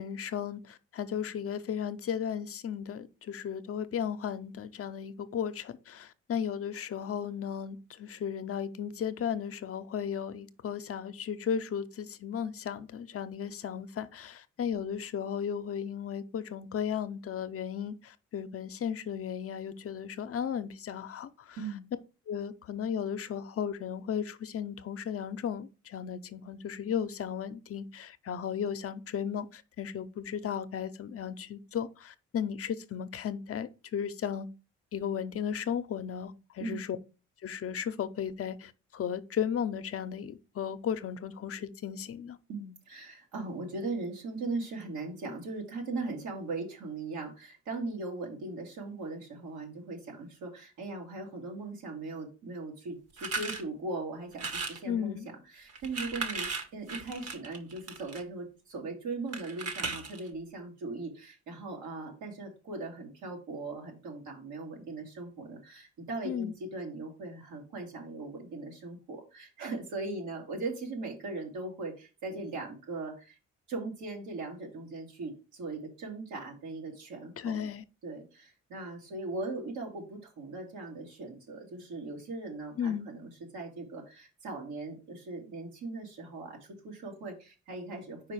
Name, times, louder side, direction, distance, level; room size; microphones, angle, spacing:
voice 1, 0.0-21.6 22.3-34.5 34.9-36.9 37.4-42.4 54.9-55.3 66.2-66.5 77.4-77.8 82.8-83.1, left 8 dB, 50° left, 0.6 m, -35 dB
voice 2, 21.6-21.9 36.6-36.8 42.5-73.4 73.7-77.7 78.0-88.3, right 3 dB, 90° right, 2.3 m, -39 dB
sound 1, 53.2-53.6 54.3-54.8 55.7-58.2 59.3-60.3, right 4 dB, 60° right, 1.4 m, -36 dB
4.9 x 4.8 x 4.6 m
cardioid pair, 80°, 29 cm